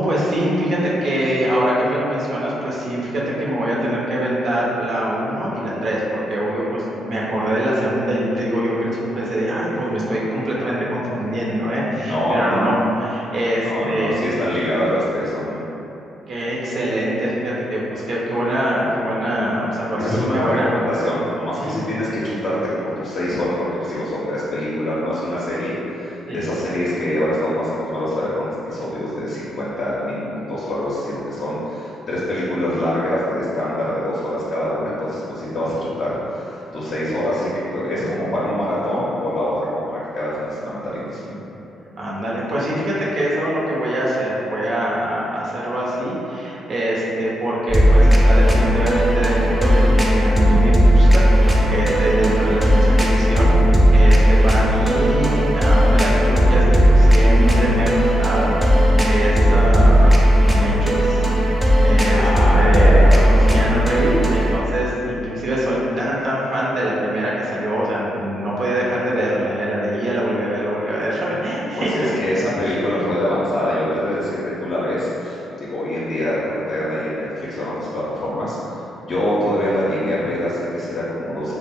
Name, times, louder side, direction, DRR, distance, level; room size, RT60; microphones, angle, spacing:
voice 1, 0.0-14.5 16.2-20.7 21.6-21.7 26.3-26.4 42.0-53.6 53.9-61.2 61.5-62.3 62.6-63.0 63.3-72.4, right 1 dB, 60° right, -6 dB, 0.6 m, -23 dB
voice 2, 12.0-12.7 13.6-15.7 20.0-41.4 62.1-63.6 71.8-78.8 79.1-81.5, left 1 dB, 50° left, -8 dB, 0.5 m, -24 dB
sound 1, 47.7-64.6, equal, 15° right, 0.3 m, -15 dB
2.4 x 2.0 x 3.4 m, 3.0 s
cardioid pair, 90°, 0 cm